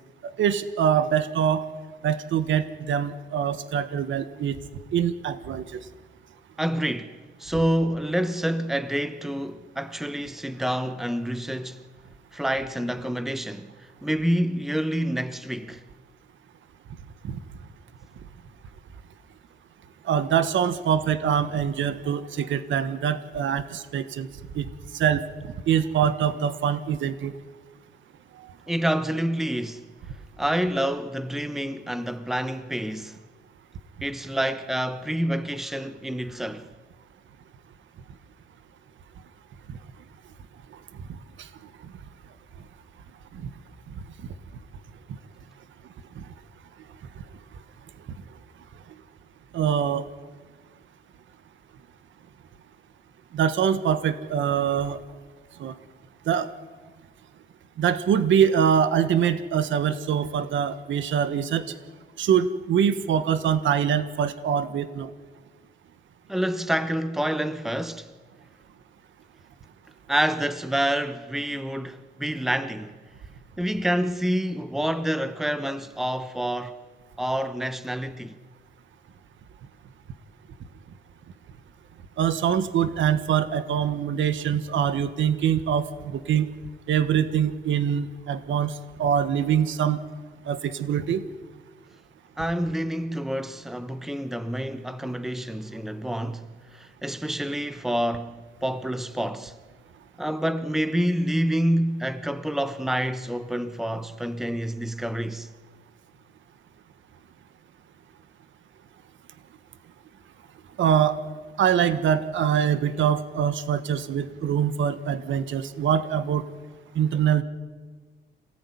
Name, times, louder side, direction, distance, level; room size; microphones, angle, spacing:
voice 1, 0.2-1.6 2.0-4.6 4.9-5.9 17.2-17.4 20.0-24.3 24.5-24.7 24.9-27.3 41.4-41.5 43.3-43.5 46.1-46.3 49.5-50.0 53.3-55.0 55.6-55.7 56.3-56.5 57.8-61.6 62.2-65.1 82.2-86.5 86.9-90.0 90.4-91.2 110.8-111.2 111.6-116.4 116.9-117.4, right 8 dB, 85° right, 1.4 m, -24 dB
voice 2, 6.6-11.8 12.3-13.7 14.0-15.8 28.7-29.8 30.4-33.2 34.0-36.7 66.3-68.1 70.1-72.9 73.6-76.8 77.2-78.3 92.4-96.5 96.7-99.5 100.2-105.5, equal, ahead, 1.0 m, -27 dB
27.5 x 19.0 x 9.9 m
cardioid pair, 135°, 19 cm